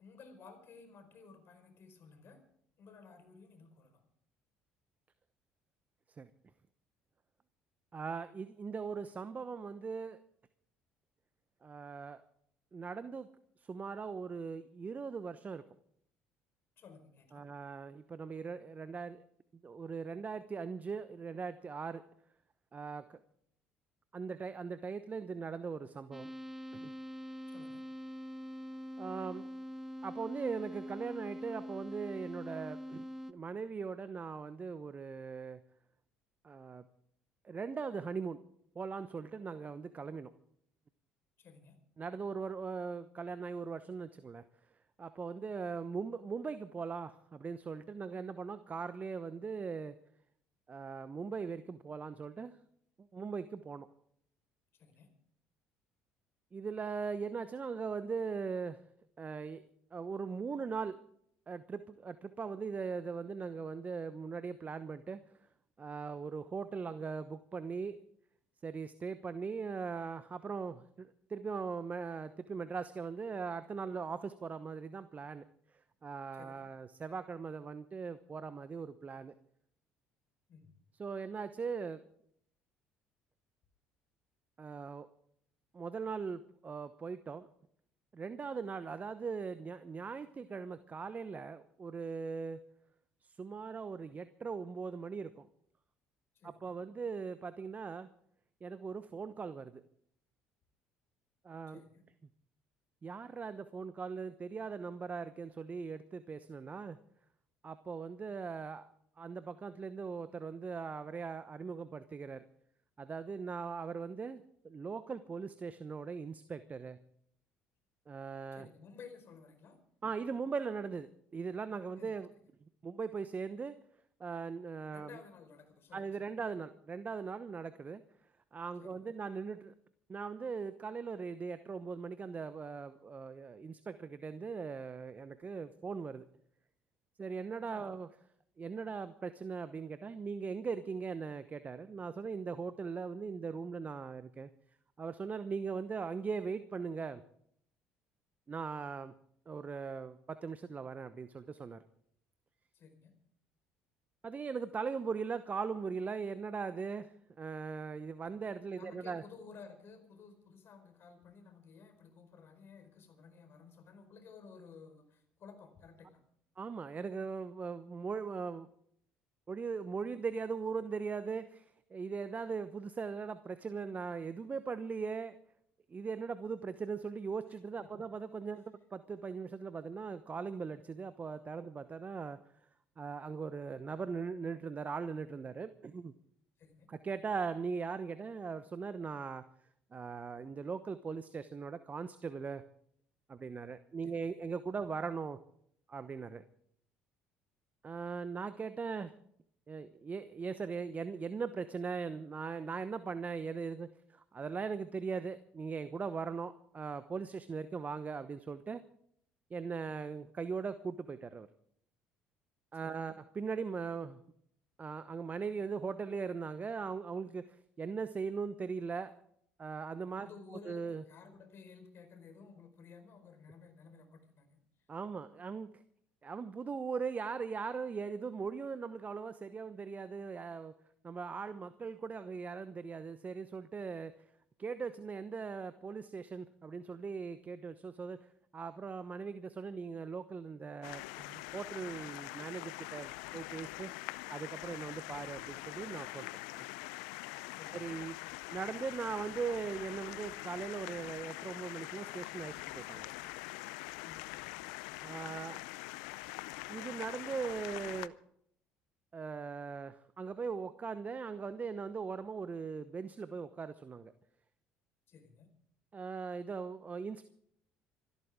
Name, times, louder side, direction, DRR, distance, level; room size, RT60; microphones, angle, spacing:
voice 1, 0.0-2.4 2.8-4.0 16.8-17.4 27.5-27.8 41.4-41.8 54.7-55.1 76.3-76.7 80.5-80.7 96.3-96.8 101.7-102.0 118.5-119.8 122.0-122.1 124.9-126.2 128.8-129.0 137.7-137.9 152.7-153.1 158.8-166.2 186.6-186.9 194.0-194.4 212.8-213.2 220.2-224.6 247.5-248.0 254.0-254.6 265.1-265.5, left 5 dB, 50° left, 7 dB, 4.7 m, -55 dB
voice 2, 7.9-10.2 11.6-12.2 12.7-13.3 13.6-15.6 17.3-19.2 19.6-22.0 22.7-23.1 24.1-26.3 26.7-26.9 29.0-29.5 30.0-35.6 36.4-36.8 37.4-38.4 38.7-40.3 42.0-44.4 45.0-49.9 50.7-52.6 53.1-53.9 56.5-58.8 59.2-59.6 59.9-61.0 61.5-65.2 65.8-68.0 68.6-75.5 76.0-79.3 81.0-82.0 84.6-85.1 85.7-87.5 88.1-92.6 93.2-95.5 96.4-98.1 98.6-99.8 101.4-101.8 103.0-107.0 107.6-108.9 109.2-112.5 113.0-117.0 118.1-118.7 120.0-122.3 122.8-123.7 124.2-125.2 125.9-128.0 128.5-129.7 130.1-136.3 137.2-138.1 138.6-144.5 145.0-147.2 148.5-149.1 149.5-151.8 154.2-159.2 166.6-168.7 169.5-171.6 171.9-175.4 175.9-178.6 178.9-182.4 183.0-186.1 186.9-189.4 189.9-192.6 193.3-195.4 195.9-196.4 197.8-199.1 199.7-208.8 209.5-211.5 212.7-214.2 214.8-219.1 219.6-221.0 224.9-225.7 226.2-230.7 231.0-234.1 234.6-238.3 238.5-243.9 244.3-246.3 246.5-246.7 247.7-248.2 248.5-253.1 255.0-255.6 256.7-258.2 259.1-264.1 265.9-267.3, right 5 dB, 30° right, 13 dB, 0.9 m, -40 dB
sound 1, 26.1-33.3, equal, 5° right, 1.3 m, -44 dB
sound 2, 240.8-258.1, left 20 dB, 75° left, 0.6 m, -44 dB
26.5 x 12.5 x 3.7 m, 0.67 s
hypercardioid pair, 60°, 5 cm